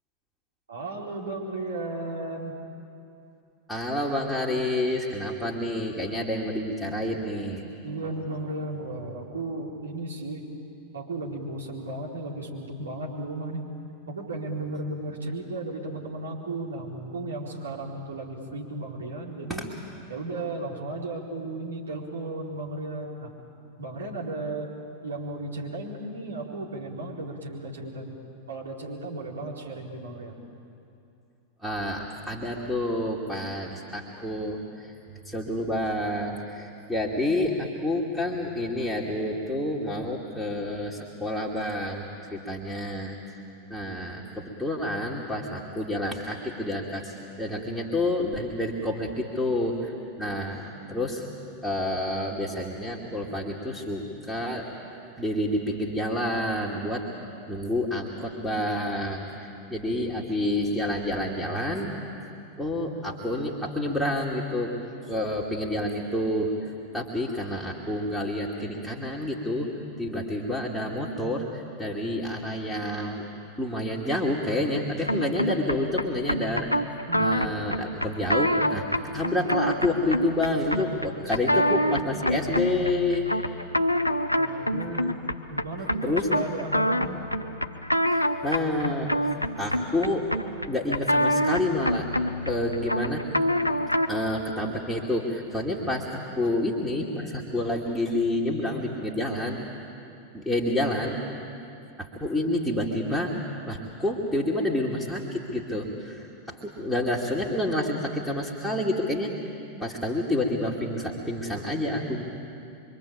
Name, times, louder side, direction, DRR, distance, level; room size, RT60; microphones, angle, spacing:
voice 1, 0.7-2.6 7.8-10.5 10.9-13.7 14.1-19.6 20.1-23.3 23.8-24.7 25.0-28.2 28.5-30.4 77.1-77.4 81.3-82.0 84.4-84.7 85.5-87.2, right 2 dB, 70° right, -3 dB, 4.4 m, -35 dB
voice 2, 3.7-7.6 19.5-19.6 31.6-34.9 35.2-43.2 43.7-51.3 51.6-54.7 55.2-57.1 57.5-61.9 62.6-64.7 65.1-69.7 70.0-73.3 73.6-76.7 77.2-78.9 79.1-83.5 84.7-85.1 86.0-86.3 88.1-89.1 89.6-90.3 90.7-92.1 92.5-93.3 94.1-99.7 100.3-101.4 102.0-103.3 103.7-109.3 109.8-112.2, left 1 dB, ahead, -5 dB, 2.6 m, -29 dB
sound 1, 75.1-94.3, equal, 85° left, 0.8 m, -26 dB
25.0 x 25.0 x 8.8 m, 2.7 s
figure-of-eight pair, 90°, 0 cm